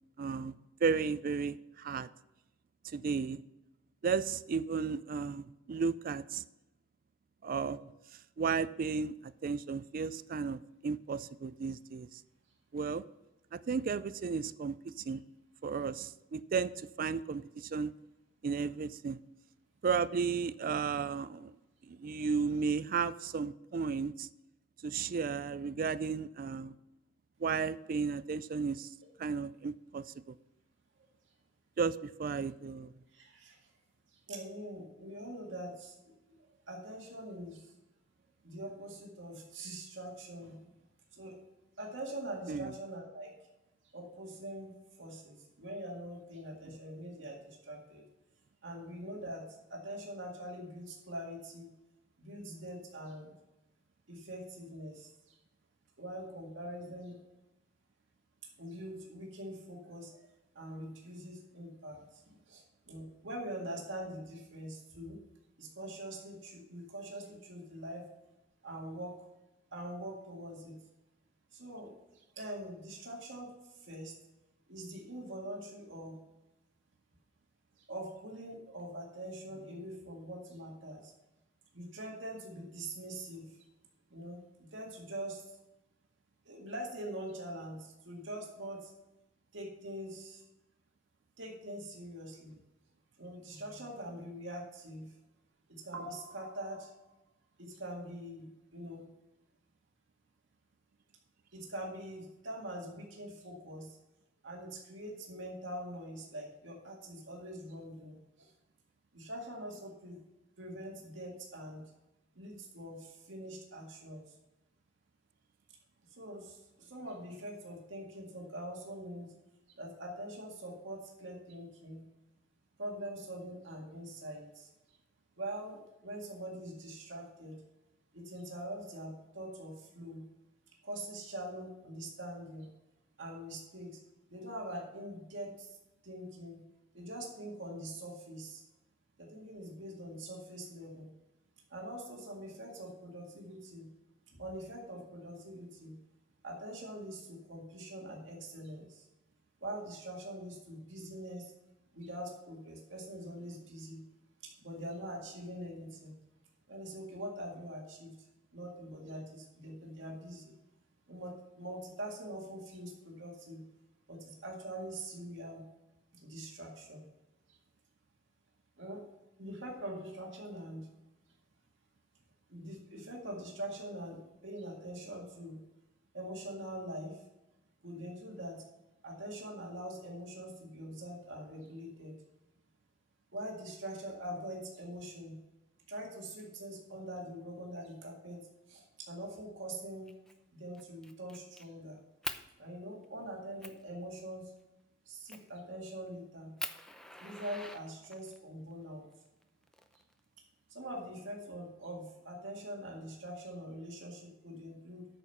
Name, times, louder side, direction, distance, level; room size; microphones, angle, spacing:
voice 1, 0.2-0.6 0.8-2.1 2.8-3.4 4.0-6.4 7.4-7.8 8.4-9.1 9.4-12.2 12.7-13.0 13.5-15.2 15.6-17.9 18.4-19.2 19.8-21.5 21.9-24.3 24.8-26.7 27.4-28.9 29.2-30.4 31.8-32.9 42.5-42.7, right 5 dB, 50° right, 0.4 m, -34 dB
voice 2, 33.1-33.7 34.1-36.4 36.7-37.7 38.4-40.7 41.1-41.4 41.8-43.3 43.9-44.7 45.0-48.0 48.6-51.7 52.2-53.3 54.1-55.4 56.0-57.2 58.6-60.3 60.6-65.2 65.6-68.0 68.6-69.2 69.7-70.8 71.5-72.0 72.4-73.5 73.8-74.1 74.7-76.2 77.8-81.1 81.7-83.6 84.1-85.4 86.5-88.9 89.5-90.4 91.4-92.6 93.2-95.1 95.7-97.0 97.6-99.1 101.5-104.0 104.4-108.5 109.1-110.2 110.6-111.9 112.4-114.2 116.2-119.3 119.7-122.0 122.8-124.7 125.4-127.5 128.1-130.2 130.8-132.7 133.2-134.0 134.3-135.8 136.0-136.6 136.9-138.6 139.2-141.1 141.7-143.9 144.3-146.0 146.4-149.1 149.6-151.5 151.9-154.0 154.4-156.2 156.7-158.1 158.5-160.5 161.1-163.6 164.1-165.6 166.2-167.1 167.5-167.6 168.8-169.0 169.4-170.9 172.5-175.6 176.1-177.2 177.8-178.6 179.0-182.1 183.3-185.4 185.9-190.1 190.5-192.0 192.6-194.5 195.1-196.5 197.2-199.1 200.7-205.1, right 1 dB, 80° right, 2.0 m, -44 dB
Fire, 190.1-190.4 190.7-191.7 192.2-192.4 193.0-193.1 193.6-193.8 195.3-195.6 196.1-196.2 196.6-198.4 199.4-200.4, left 1 dB, 5° left, 0.6 m, -43 dB
9.0 x 6.4 x 5.5 m
head